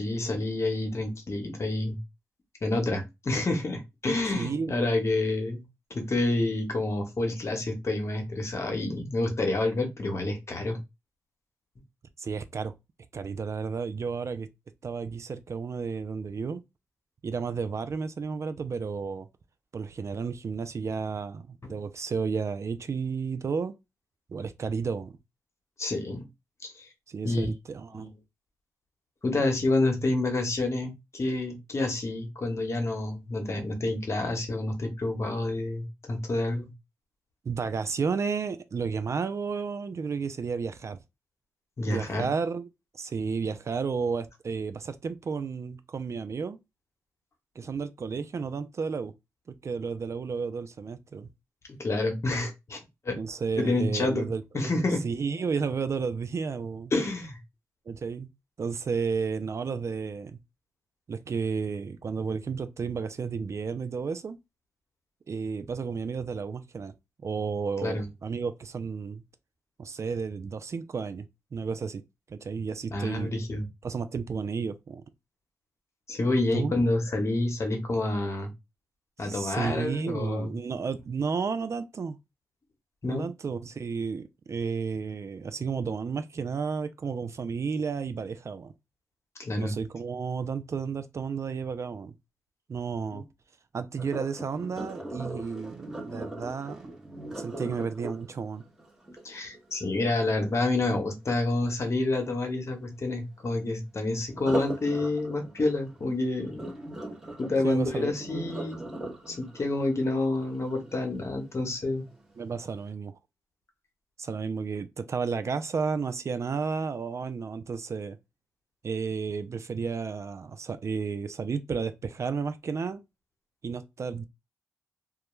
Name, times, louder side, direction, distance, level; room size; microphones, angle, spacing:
voice 1, 0.0-2.0 2.6-5.6 5.9-10.8 21.6-21.8 25.8-26.2 26.6-26.9 27.2-27.5 27.9-28.1 29.2-36.7 41.8-42.3 51.7-53.2 53.6-54.3 54.5-55.0 56.9-57.4 67.8-68.0 72.9-73.6 76.1-78.5 79.2-80.5 83.0-83.3 89.4-89.7 93.1-93.2 99.2-106.7 107.4-108.8 109.3-112.1, left 2 dB, 45° left, 0.8 m, -28 dB
voice 2, 4.3-4.9 12.2-12.7 13.1-14.5 14.8-16.6 17.2-19.3 19.7-23.7 24.3-25.1 27.1-28.1 37.5-41.0 41.9-42.7 42.9-46.6 47.6-49.1 49.5-51.3 53.2-56.9 57.9-58.3 58.6-60.4 61.1-64.4 65.3-66.9 67.2-69.2 69.8-71.3 71.5-72.0 72.3-73.3 73.8-75.0 76.5-76.7 79.2-82.2 83.0-88.7 89.6-92.1 92.7-93.2 93.7-96.9 97.3-98.6 107.6-108.2 112.4-113.1 114.2-118.2 118.8-123.0 123.6-124.2, right 5 dB, 45° right, 0.3 m, -32 dB
Sink (filling or washing), 94.0-99.9 104.3-111.4 111.9-112.2 112.7-112.8, right 2 dB, 10° right, 0.9 m, -39 dB
2.2 x 2.1 x 3.0 m
cardioid pair, 55°, 7 cm